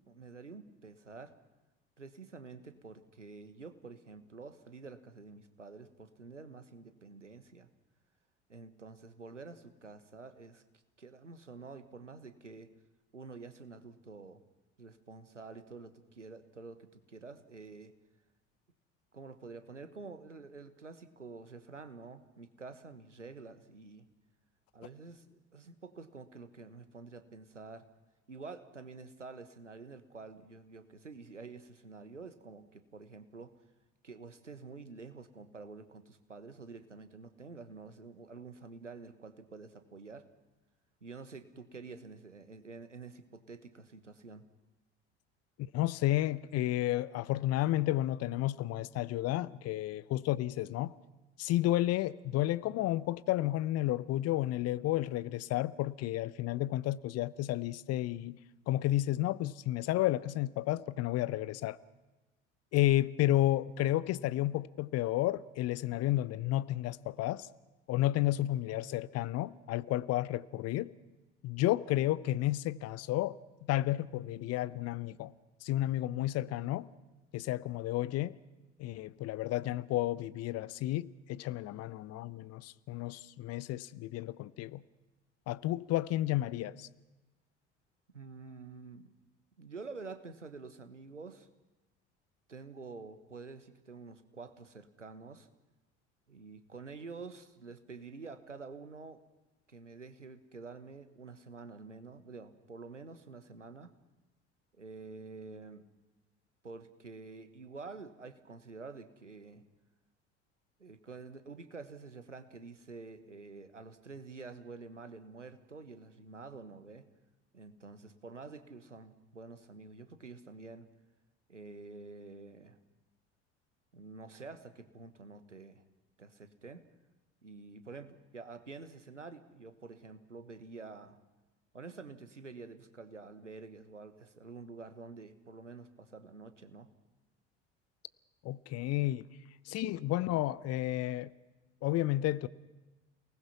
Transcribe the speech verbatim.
Me daría un pesar precisamente porque yo, por ejemplo, salí de la casa de mis padres por tener más independencia. Entonces, volver a su casa es, que- queramos o no, y por más de que uno ya sea un adulto responsable y todo lo que tú quieras, todo lo que tú quieras, eh, ¿cómo lo podría poner? Como el, el clásico refrán, ¿no? Mi casa, mis reglas. Y a veces es un poco es como que lo que me pondría a pensar. Igual también está el escenario en el cual yo, yo qué sé, y si hay ese escenario, es como que, por ejemplo, que o estés muy lejos como para volver con tus padres o directamente no tengas, ¿no? Es un- algún familiar en el cual te puedes apoyar. Y yo no sé, ¿tú qué harías en ese- en en esa hipotética situación? No sé, eh, afortunadamente, bueno, tenemos como esta ayuda que justo dices, ¿no? Sí duele, duele como un poquito a lo mejor en el orgullo o en el ego el regresar, porque al final de cuentas, pues ya te saliste y como que dices, no, pues si me salgo de la casa de mis papás, ¿por qué no voy a regresar? Eh, pero creo que estaría un poquito peor el escenario en donde no tengas papás o no tengas un familiar cercano al cual puedas recurrir. Yo creo que en ese caso tal vez recurriría a algún amigo, sí, un amigo muy cercano que sea como de, oye, eh, pues la verdad ya no puedo vivir así, échame la mano, ¿no? Al menos unos meses viviendo contigo. ¿A tú, tú a quién llamarías? Mm, yo la verdad pensar de los amigos, tengo, podría decir que tengo unos cuatro cercanos y con ellos les pediría a cada uno que me deje quedarme una semana al menos, digo, por lo menos una semana, eh, porque igual hay que considerar de que eh, con- ubicas ese refrán que dice eh, a los tres días huele mal el muerto y el arrimado no ve. Entonces, por más de que son buenos amigos, yo creo que ellos también, eh, no sé hasta qué punto no te, te acepten. Y, por ejemplo, ya viendo ese escenario, yo, por ejemplo, vería, honestamente sí vería de buscar ya albergues o al- es algún lugar donde por lo menos pasar la noche, ¿no? Ok, sí, bueno, eh, obviamente tú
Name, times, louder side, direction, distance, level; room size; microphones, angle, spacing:
voice 1, 0.1-1.4 2.0-7.7 8.5-10.6 11.0-12.7 13.1-14.4 14.8-17.9 19.1-24.1 24.7-27.9 28.3-33.6 34.0-40.3 41.0-44.5 88.1-89.1 89.6-91.5 92.5-95.5 96.3-99.2 99.7-103.9 104.8-105.9 106.6-109.6 110.8-117.1 117.5-120.9 121.5-122.8 123.9-125.8 126.2-126.8 127.4-131.2 131.7-136.9, right 4 dB, 90° right, 1.3 m, -48 dB
voice 2, 45.7-50.9 51.4-58.4 58.7-61.8 62.7-67.5 67.9-70.9 71.4-73.4 73.7-75.3 75.6-76.9 77.3-78.4 78.8-84.8 85.5-86.9 138.4-139.3 139.7-141.3 141.8-142.5, left 15 dB, 45° left, 0.8 m, -31 dB
29.0 x 19.5 x 6.0 m
figure-of-eight pair, 60°, 36 cm